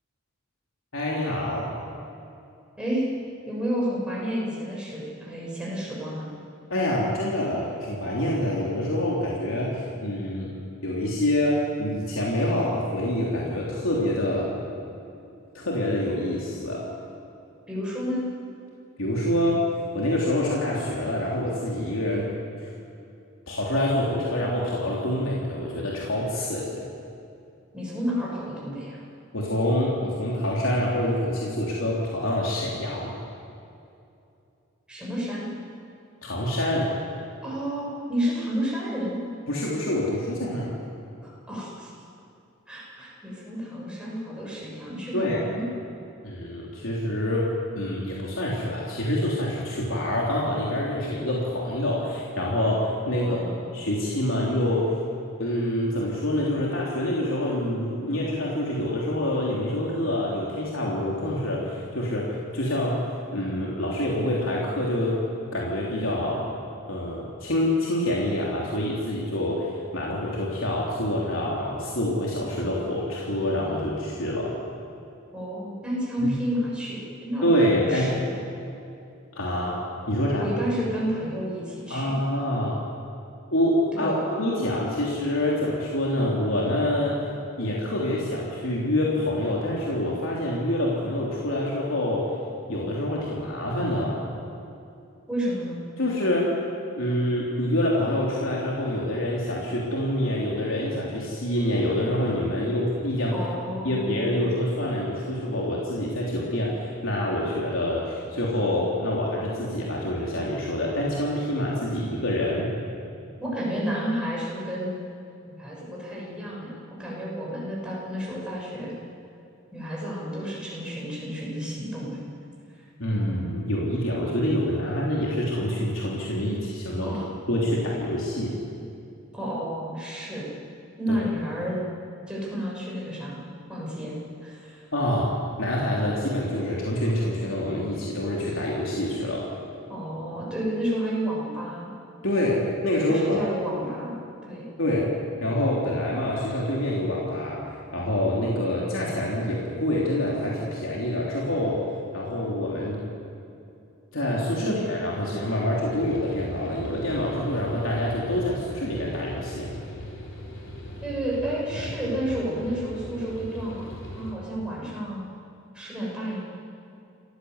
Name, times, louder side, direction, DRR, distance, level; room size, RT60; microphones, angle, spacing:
voice 1, 0.9-1.7 6.7-10.5 10.8-14.5 15.5-16.8 19.0-19.6 19.9-22.2 22.6-22.7 23.5-26.8 29.3-33.1 36.2-36.9 39.5-40.7 45.1-45.4 46.2-47.4 47.7-53.4 53.7-55.0 55.4-63.0 63.3-65.2 65.5-66.5 66.9-74.5 76.2-76.3 77.4-78.2 79.3-79.7 80.1-80.5 81.9-82.8 83.5-87.2 87.6-92.3 92.7-94.2 96.0-96.5 96.9-103.3 103.8-112.7 123.0-127.1 127.5-128.5 131.1-131.2 134.9-139.5 142.2-143.4 144.8-145.1 145.4-151.8 152.1-153.0 154.1-159.7 161.7-161.9, left 1 dB, 85° left, -4 dB, 3.4 m, -26 dB
voice 2, 3.4-6.3 17.7-18.3 27.7-29.0 34.9-35.5 37.4-39.2 41.2-41.9 42.7-45.7 53.2-53.7 75.3-78.4 80.4-82.1 83.9-84.2 95.3-95.9 103.3-104.5 113.4-115.0 115.5-118.9 119.7-122.2 127.0-127.3 129.3-130.5 131.0-131.8 132.3-133.4 133.7-134.1 134.4-134.9 139.9-141.9 143.0-144.6 154.6-154.8 161.0-165.2 165.7-166.4, equal, 5° right, -5 dB, 7.1 m, -31 dB
sound 1, 155.8-164.3, equal, 65° left, 4.2 m, -39 dB
28.0 x 15.5 x 8.1 m, 2.6 s
head